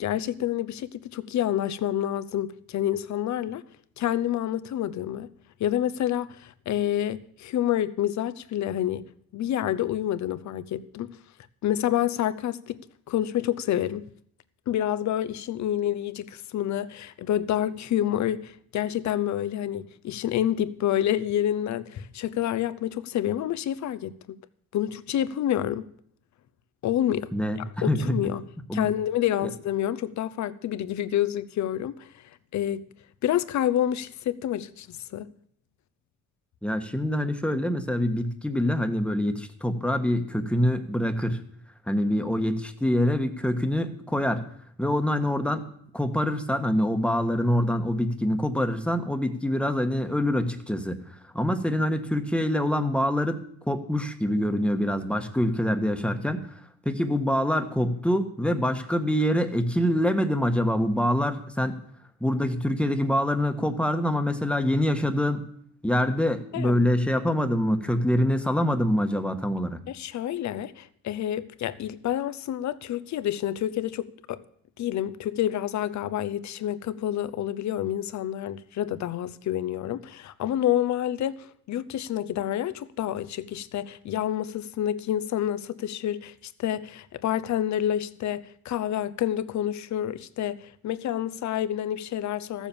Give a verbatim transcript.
Gerçekten, hani, bir şekilde çok iyi anlaşmam lazımken insanlarla kendimi anlatamadığımı ya da mesela, eee, humor, mizaç bile, hani, bir yerde uymadığını fark ettim. Mesela ben sarkastik konuşmayı çok severim. Biraz böyle işin iğneleyici kısmını, böyle dark humor, gerçekten böyle, hani, işin en dip böyle yerinden şakalar yapmayı çok severim ama şeyi fark ettim. Bunu Türkçe yapamıyorum. Olmuyor. Ne? Ya, oturmuyor. O Kendimi de ya, yansıtamıyorum. Çok daha farklı biri gibi gözüküyorum. Eee, biraz kaybolmuş hissettim açıkçası. ya şimdi hani şöyle mesela bir bitki bile hani böyle yetişti toprağa bir kökünü bırakır. Hani bir o yetiştiği yere bir kökünü koyar ve onu hani oradan koparırsan hani o bağların oradan o bitkini koparırsan o bitki biraz hani ölür açıkçası. Ama senin hani Türkiye ile olan bağların kopmuş gibi görünüyor biraz başka ülkelerde yaşarken. Peki bu bağlar koptu ve başka bir yere ekilemedi mi acaba bu bağlar? Sen buradaki Türkiye'deki bağlarını kopardın ama mesela yeni yaşadığın yerde Evet. böyle şey yapamadın mı? Köklerini salamadın mı acaba tam olarak? Ya şöyle, eee, ya ilk ben aslında Türkiye dışında, Türkiye'de çok ö- değilim. Türkiye'de biraz daha galiba iletişime kapalı olabiliyorum. İnsanlara da daha az güveniyorum. Ama normalde yurt dışındaki Derya çok daha açık. İşte yan masasındaki insanla satışır, işte bartenderla işte kahve hakkında konuşur, işte mekanın sahibine hani bir şeyler sorar.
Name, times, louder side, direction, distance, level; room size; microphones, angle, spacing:
voice 1, 0.0-3.6 4.0-5.3 5.6-9.1 9.3-11.1 11.6-12.8 13.1-14.1 14.7-24.4 24.7-25.9 26.8-27.3 27.6-28.5 28.7-32.2 32.5-32.8 33.2-35.3 66.5-66.8 69.9-74.4 74.8-92.7, left 11 dB, 70° left, 0.8 m, -28 dB
voice 2, 27.3-28.2 28.7-28.9 29.4-29.5 36.6-41.4 41.9-44.5 44.8-45.6 45.9-51.0 51.3-56.5 56.8-61.8 62.2-65.4 65.8-69.8, equal, 5° left, 1.3 m, -25 dB
14.0 x 7.3 x 7.0 m
cardioid pair, 90°, 30 cm